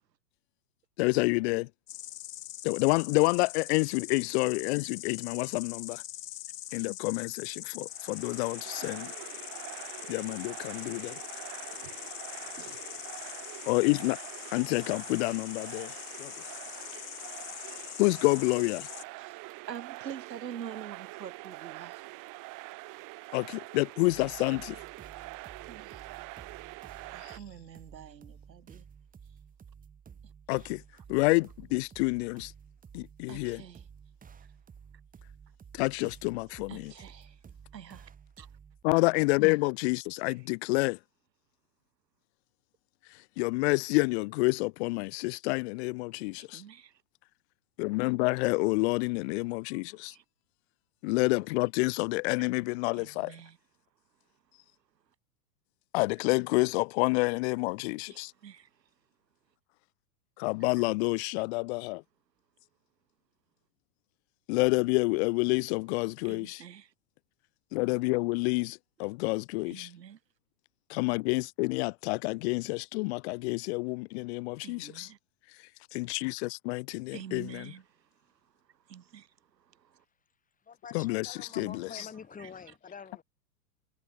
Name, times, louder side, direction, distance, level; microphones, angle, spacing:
voice 1, 1.0-1.6 2.6-6.0 6.7-9.1 10.1-11.2 13.7-14.2 14.5-16.4 18.0-18.9 23.3-24.8 27.2-27.4 30.5-30.8 31.1-32.5 32.9-33.6 35.7-36.9 38.8-41.0 43.4-46.6 47.8-50.1 51.0-53.3 55.9-58.3 60.4-62.0 64.5-66.6 67.7-69.9 70.9-75.1 75.9-77.7 80.9-82.1, left 26 dB, 45° left, 0.8 m, -28 dB
Insect, 1.9-19.0, left 14 dB, 65° left, 6.3 m, -43 dB
claque estadio, 7.9-27.4, right 23 dB, 40° right, 4.0 m, -45 dB
voice 2, 11.4-12.9 13.6-13.7 15.9-16.9 19.1-22.1 25.7-26.3 27.1-28.9 30.2-30.3 33.3-33.9 34.4-34.5 36.7-37.4 37.7-38.1 38.4-38.6 40.3-40.4 46.4-47.0 49.9-50.2 52.4-52.5 52.9-53.6 58.1-58.9 66.2-66.9 69.7-70.2 74.6-75.2 77.1-80.0 81.3-82.1 82.4-82.5, right 9 dB, 85° right, 7.3 m, -48 dB
sound 1, 24.1-38.8, right 7 dB, 15° right, 4.2 m, -53 dB
voice 3, 80.7-83.2, left 6 dB, 15° left, 5.3 m, -46 dB
hypercardioid pair, 125°, 49 cm